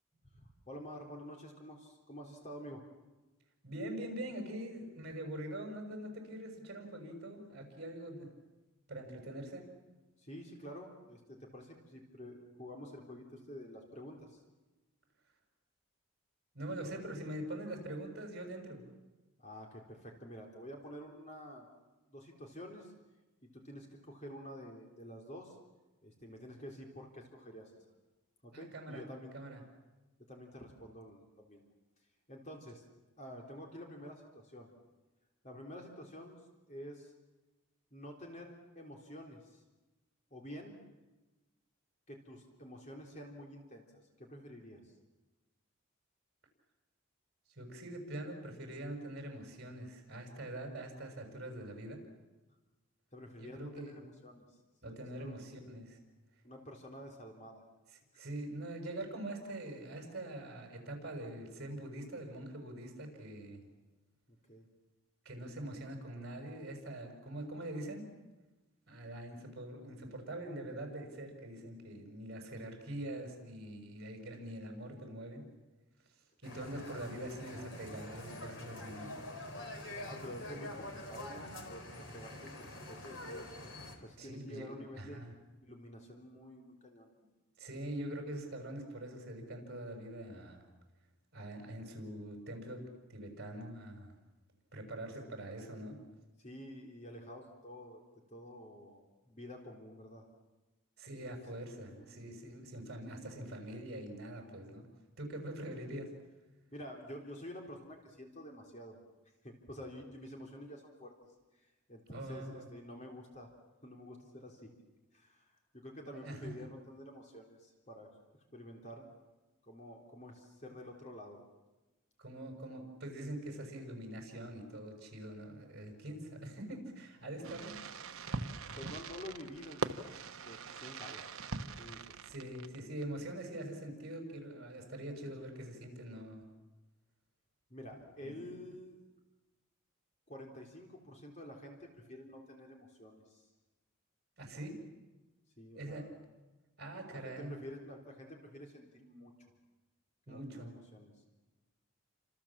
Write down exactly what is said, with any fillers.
Hola Mar, buenas noches, ¿cómo has, cómo has estado, amigo? Bien, bien, bien. Aquí medio aburrido. ¿No, no, no te quieres echar un jueguito? Aquí algo de- para entretenerse. Sí, sí, claro. Este, ¿te parece si pre- jugamos el jueguito este de las preguntas? No me lo sé, pero si me ponen las preguntas, yo le entro. Ah, ok, perfecto. Mira, te voy a poner una, dos situaciones y tú tienes que escoger una de, de las dos, este, y me tienes que decir por qué escogerías esa. ¿Ok? Ah, Y yo cámara, también, cámara. yo también te respondo lo mismo. Entonces, a ver, tengo aquí la primera situación. La primera situación es no tener emociones o bien que tus emociones sean muy intensas. ¿Qué preferirías? Yo que sí de plano preferiría no tener emociones a esta edad, a estas alturas de la vida. ¿Te Yo preferirías creo no tener que emociones? no Sí, tener ser emociones. una persona desalmada. Sí, no, llegar como a, este, a esta etapa del zen budista, del monje budista que, Ok. que no se emociona con nadie. Esta, ¿cómo, cómo le dicen? A la insopor- insoportable levedad del ser que dicen que ni las jerarquías ni el, gra- ni el amor te mueven y tú andas por la vida así desapegado, cosas así. Ah, pero eso es muy complicado, ¿no? Porque desapegarte por completo de todo. Pues tienes Sí, que llegar a un nivel de ye- iluminación muy, muy cañón. sí, yo creo que esos cabrones por eso se dedican toda la vida a, a- en su templo tibetano a prepararse para eso, ¿no? Sí, y alejados de todo, de todo vida común, ¿verdad? Sí, a fuerza, sí, sí, sin fam- hasta sin familia y nada, pues, ¿no? ¿Tú qué preferirías? Mira, yo, yo soy una persona que siento demasiado. O sea, yo- yo- mis emociones ya son fuertes. Entonces, este, no Oh. me gusta, no me gusta ser así. Yo creo que también preferiría no tener emociones para ex- experimentar cómo, cómo es ser del otro lado. Como, como, pues dicen que es así iluminación y todo chido, ¿no? Eh, ¿quién sabe? ¿Ha de estarlo? Pues no, no lo he vivido, entonces, pues quién sabe. ¿Qué dices? Sí, sí, sí, emociones sí hace sentido, quiero- estaría chido ver qué se siente, ¿no? Mira, el cuarenta y cinco por ciento de la gente prefiere no tener emociones. ¿Así? Sí, o Esa... sea, Ah, la gente caray, prefiere, la, la gente prefiere sentir mucho que no tener mucho. emociones.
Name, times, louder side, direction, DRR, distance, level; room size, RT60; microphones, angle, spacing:
voice 1, 0.3-2.8 10.2-14.4 19.4-21.7 22.1-22.9 23.4-25.6 26.0-27.8 28.4-29.4 30.3-31.7 32.3-32.8 33.2-34.7 35.4-37.1 37.9-39.6 40.3-40.8 42.1-43.9 44.2-44.9 53.1-54.5 54.9-55.5 56.4-57.6 64.3-64.7 79.9-83.5 84.0-85.2 85.6-87.1 96.4-98.0 98.3-100.2 101.2-101.9 106.7-109.0 109.4-111.2 111.9-113.5 113.8-114.7 115.1-118.1 118.5-119.1 119.6-121.4 128.8-131.2 131.5-132.2 137.7-139.0 140.3-143.4 145.6-146.1 147.1-149.3 150.3-151.1, equal, 35° left, 1 dB, 3.5 m, -49 dB
voice 2, 3.6-8.3 8.9-9.7 16.5-18.8 28.5-29.1 29.3-29.6 47.5-52.0 53.4-54.0 54.8-56.0 57.9-63.6 65.2-68.0 68.9-75.5 76.4-79.1 84.2-85.3 87.6-90.6 91.3-92.8 93.1-94.2 94.7-96.0 101.0-104.9 105.2-106.1 112.1-112.7 116.1-116.5 122.2-127.8 128.3-128.5 131.9-136.4 138.2-138.5 144.4-144.8 145.7-146.1 146.8-147.5 150.3-150.7, right 1 dB, 50° right, 3 dB, 6.6 m, -44 dB
sound 1, 76.4-84.0, left 1 dB, 60° left, 4.0 m, -46 dB
Fireworks, 127.4-133.0, right 4 dB, 75° right, 1.1 m, -42 dB
29.0 x 26.5 x 7.4 m, 1.1 s
head